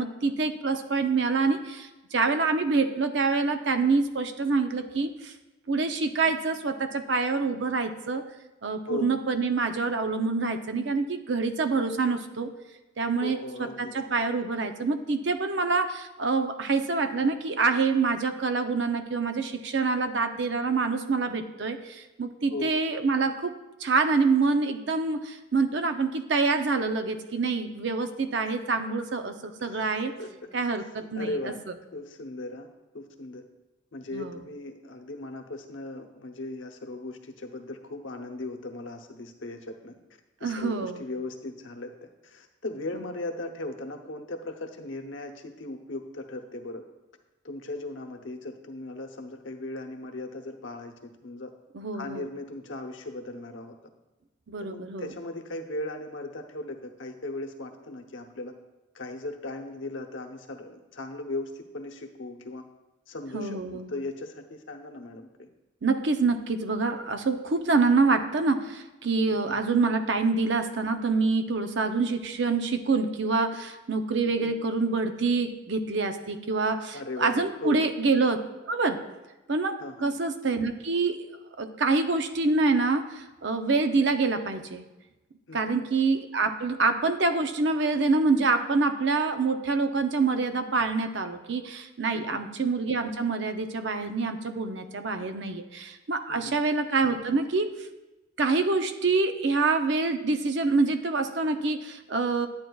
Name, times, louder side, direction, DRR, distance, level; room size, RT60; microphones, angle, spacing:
voice 1, 0.0-5.3 5.7-8.2 8.6-12.5 13.0-23.5 23.8-30.1 30.5-31.5 34.1-34.4 40.4-41.0 51.7-52.2 54.5-55.1 63.3-63.9 65.8-78.4 78.6-79.0 79.5-81.2 81.6-84.8 85.5-97.7 98.4-102.5, right 4 dB, 65° right, 8 dB, 0.6 m, -26 dB
voice 2, 13.2-13.9 22.5-22.7 29.6-29.9 30.2-30.3 30.9-31.6 31.9-32.7 32.9-33.4 33.9-39.9 40.4-46.8 47.4-51.5 51.9-53.7 54.6-58.5 58.9-62.6 63.1-65.5 69.4-69.6 74.4-74.5 76.9-77.3 77.6-77.8 79.8-80.1 85.5-85.8 92.1-92.4 96.3-96.5, left 2 dB, 80° left, 5 dB, 0.9 m, -37 dB
11.0 x 8.6 x 2.3 m, 1.0 s
head